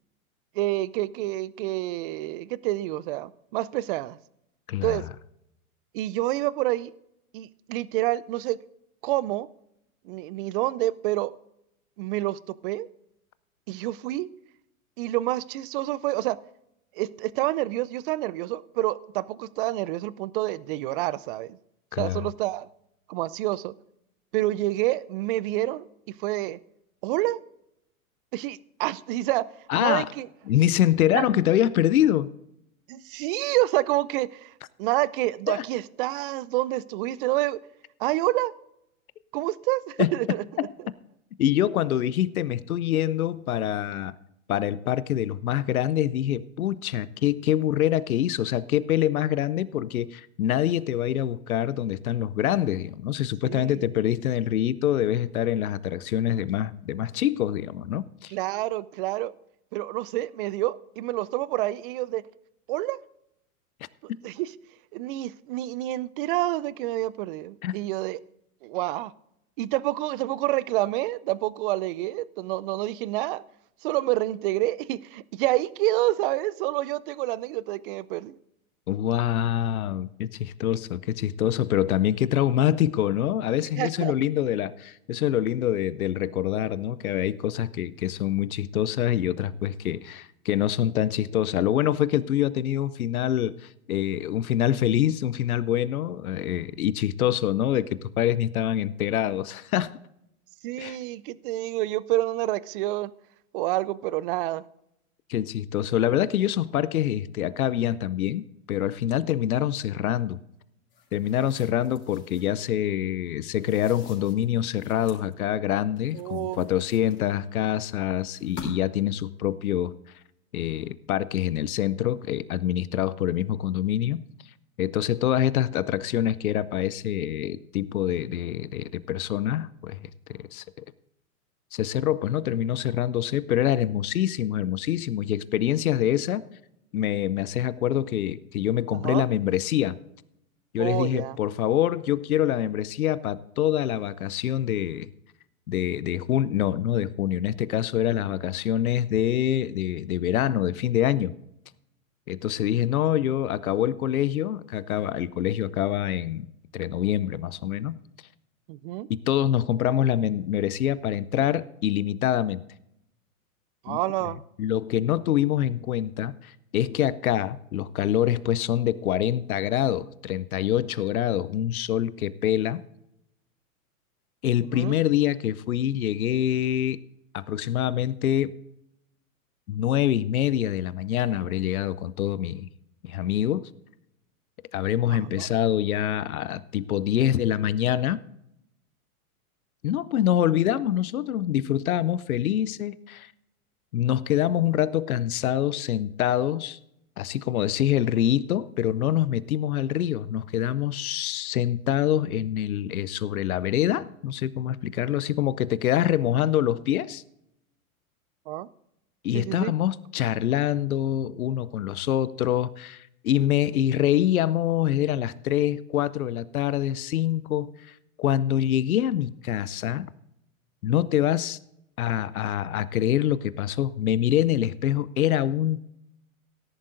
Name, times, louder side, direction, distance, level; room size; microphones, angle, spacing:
voice 1, 0.6-4.2 4.8-5.0 5.9-6.9 7.3-8.6 9.0-9.5 10.1-11.3 12.0-12.9 13.7-14.3 15.0-16.4 17.0-21.6 22.0-22.7 23.1-23.7 24.3-25.9 26.2-26.6 27.0-27.4 28.3-29.4 29.8-30.3 31.1-31.3 32.9-34.5 34.8-37.6 38.0-38.5 39.3-40.4 53.5-53.8 58.3-59.3 59.7-62.2 62.7-63.0 64.2-64.5 64.9-68.2 68.6-69.1 69.6-73.4 73.8-78.3 83.8-84.1 100.6-103.1 103.5-104.6 116.1-116.6 139.0-139.2 140.8-141.4 158.7-159.1 163.8-164.4 174.7-174.9 185.1-185.5 208.5-208.7 209.3-209.7, right 16 dB, 40° right, 0.5 m, -28 dB
voice 2, 4.7-5.1 21.9-22.2 29.7-30.1 30.5-32.3 35.5-35.6 40.0-40.1 40.6-40.7 41.4-44.1 44.5-58.3 67.6-67.7 78.9-100.0 100.8-101.0 105.3-110.4 111.1-119.9 120.5-124.2 124.8-130.8 131.7-136.4 136.9-140.0 140.7-145.1 145.7-151.3 152.3-156.5 156.7-158.0 159.1-162.6 163.9-172.8 174.4-177.0 177.3-178.5 179.7-182.7 183.0-183.7 184.7-188.2 189.8-193.3 193.9-196.8 197.2-207.2 209.2-220.1 220.8-221.6 222.0-226.0, left 11 dB, 75° left, 0.7 m, -25 dB
Book grab open and close hard, 110.9-112.6 113.5-115.3 116.0-117.6 118.2-119.0, left 3 dB, 25° left, 3.6 m, -45 dB
18.0 x 11.0 x 2.6 m
hypercardioid pair, 110°, 43 cm